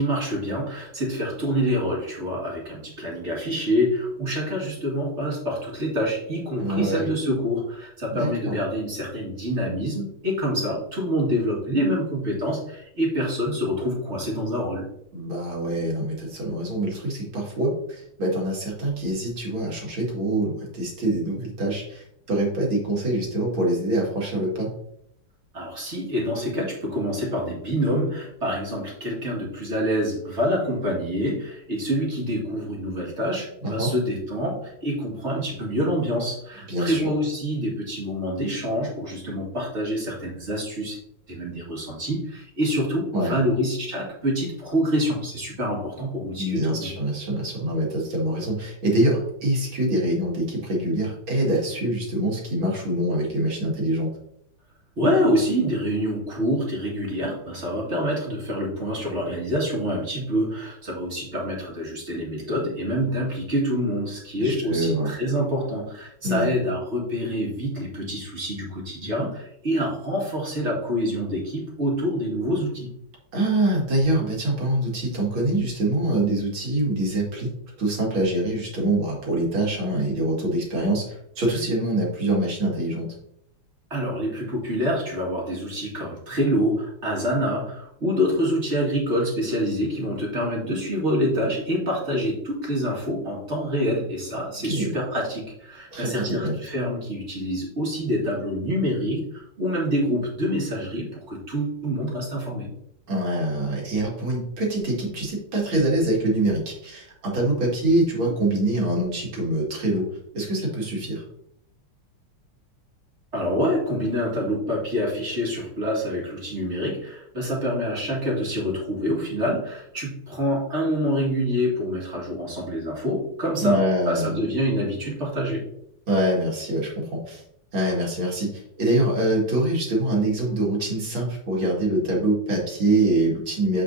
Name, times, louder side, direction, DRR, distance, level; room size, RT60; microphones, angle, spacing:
voice 1, 0.0-14.9 25.5-41.0 41.3-46.9 55.0-72.9 83.9-102.7 113.3-125.6, equal, 35° right, -2 dB, 2.1 m, -26 dB
voice 2, 6.6-7.0 8.1-8.6 15.1-24.7 33.6-33.9 36.7-37.1 43.1-43.4 46.4-54.1 64.4-65.1 66.2-66.5 73.3-77.5 77.8-83.1 94.6-94.9 95.9-96.6 103.1-110.1 110.3-111.2 123.6-124.4 126.1-127.4 127.7-133.8, right 1 dB, 70° right, -3 dB, 2.8 m, -24 dB
7.4 x 6.9 x 2.6 m, 0.74 s
omnidirectional pair, 2.3 m